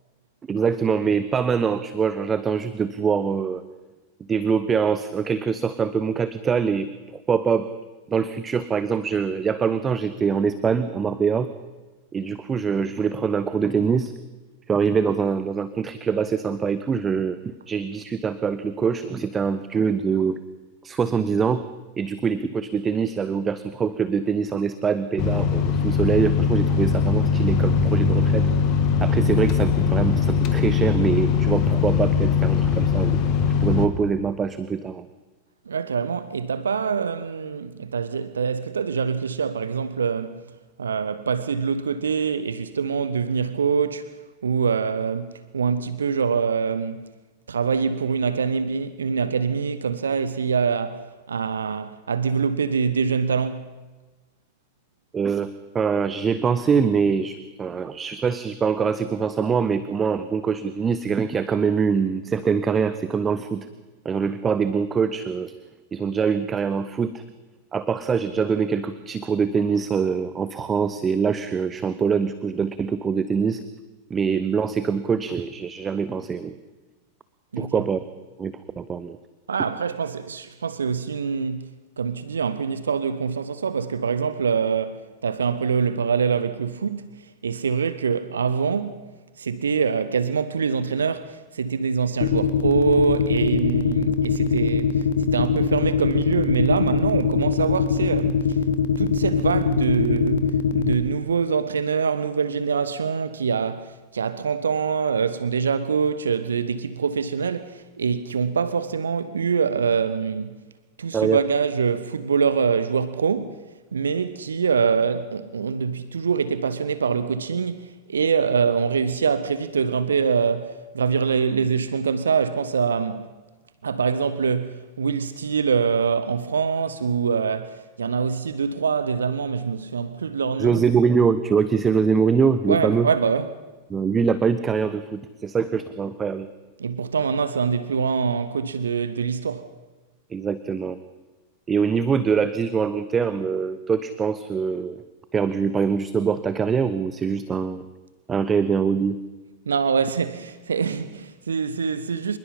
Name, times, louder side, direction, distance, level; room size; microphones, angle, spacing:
voice 1, 0.5-3.6 4.2-7.7 8.1-11.5 12.1-14.1 14.7-20.4 20.8-21.6 22.0-28.5 29.0-33.2 33.6-35.1 55.1-63.7 64.0-65.5 65.9-67.2 67.7-73.6 74.1-76.5 77.6-78.0 78.4-79.2 111.1-111.4 130.6-133.1 133.9-136.5 140.3-141.0 141.7-145.0 145.3-147.8 148.3-149.2, right 6 dB, 20° right, 0.9 m, -24 dB
sound 1, 25.2-33.9, left 6 dB, 40° left, 2.3 m, -21 dB
voice 2, 35.7-40.4 40.8-44.1 44.4-47.1 47.5-53.7 77.5-77.8 79.5-81.7 82.0-89.0 89.4-98.6 99.0-110.5 111.0-113.7 113.9-123.3 123.8-130.8 132.7-133.6 136.8-139.7 149.7-152.4, right 6 dB, 70° right, 0.8 m, -24 dB
sound 2, 92.2-100.9, left 7 dB, 60° left, 1.6 m, -21 dB
26.0 x 21.0 x 5.7 m
figure-of-eight pair, 90°, 0 cm